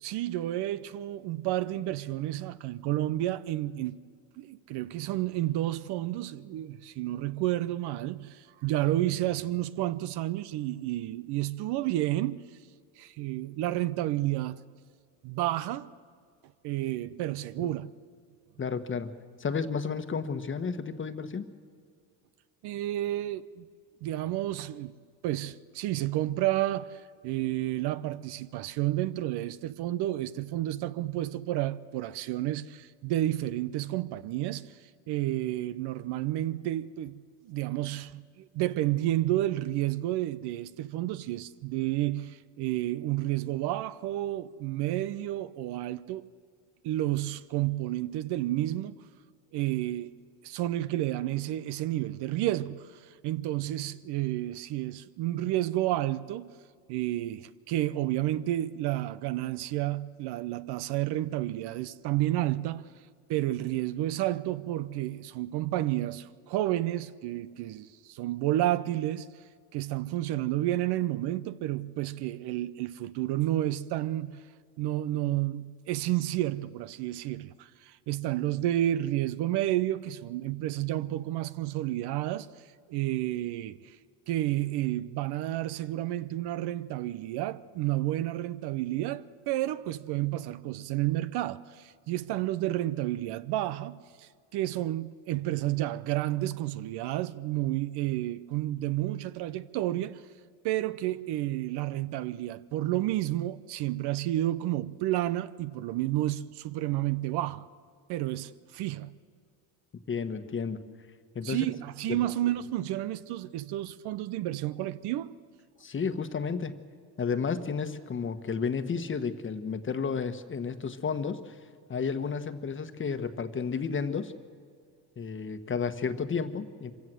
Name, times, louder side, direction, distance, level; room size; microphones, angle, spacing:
voice 1, 0.0-4.0 4.4-12.4 13.0-14.6 15.2-15.9 16.6-17.9 22.6-23.7 24.0-24.9 25.2-34.7 35.1-46.3 46.8-49.0 49.5-50.1 50.4-56.5 56.9-62.8 63.3-69.3 69.7-74.4 74.8-82.5 82.9-83.8 84.3-100.2 100.6-107.7 108.1-109.2 111.4-115.3, right 14 dB, 65° right, 0.8 m, -31 dB
voice 2, 18.6-19.1 19.4-21.5 110.1-110.8 111.3-111.6 112.1-112.2 115.8-116.8 117.2-121.6 121.9-124.3 125.2-126.9, left 5 dB, 30° left, 1.4 m, -32 dB
24.5 x 16.0 x 7.7 m
supercardioid pair, 100°, 43 cm